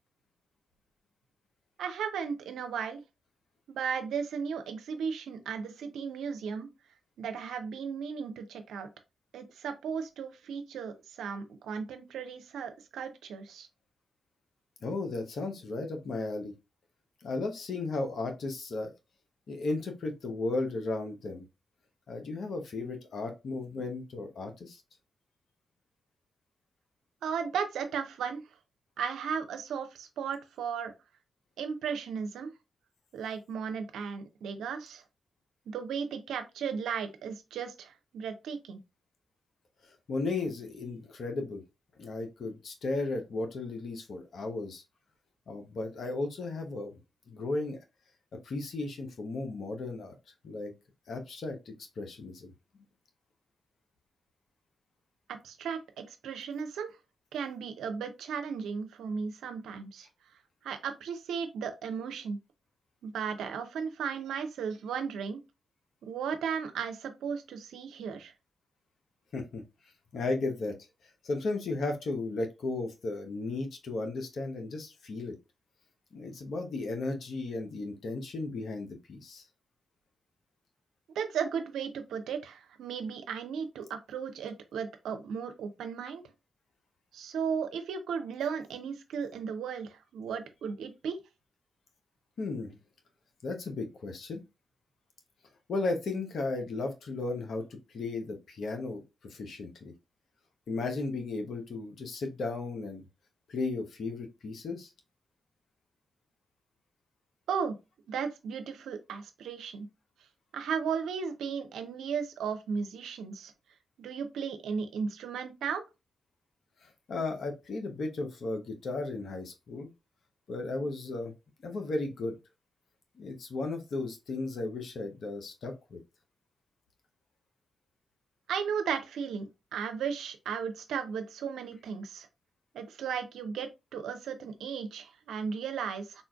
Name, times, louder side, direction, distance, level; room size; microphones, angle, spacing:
voice 1, 1.8-3.0 3.7-6.7 7.2-8.9 9.3-13.7 27.2-28.4 29.0-30.9 31.6-32.5 33.1-35.0 35.7-38.8 55.3-56.9 57.3-60.1 60.6-62.4 63.0-65.4 66.0-68.3 81.2-86.2 87.1-91.2 107.5-107.8 108.1-109.9 110.5-113.5 114.0-115.8 128.5-132.3 132.7-136.2, right 6 dB, 85° right, 0.5 m, -35 dB
voice 2, 14.8-16.5 17.2-18.9 19.5-21.4 22.1-24.8 39.8-41.6 42.0-44.8 45.5-46.9 47.3-47.8 48.4-50.2 50.4-50.7 51.1-52.5 69.3-69.6 70.1-70.8 71.2-75.3 76.1-79.4 92.4-92.8 93.4-94.4 95.7-99.9 100.7-103.0 103.5-104.9 116.8-119.9 120.5-121.3 121.6-122.4 123.1-126.0, left 3 dB, 70° left, 0.8 m, -35 dB
4.0 x 2.4 x 2.3 m
supercardioid pair, 45°, 0 cm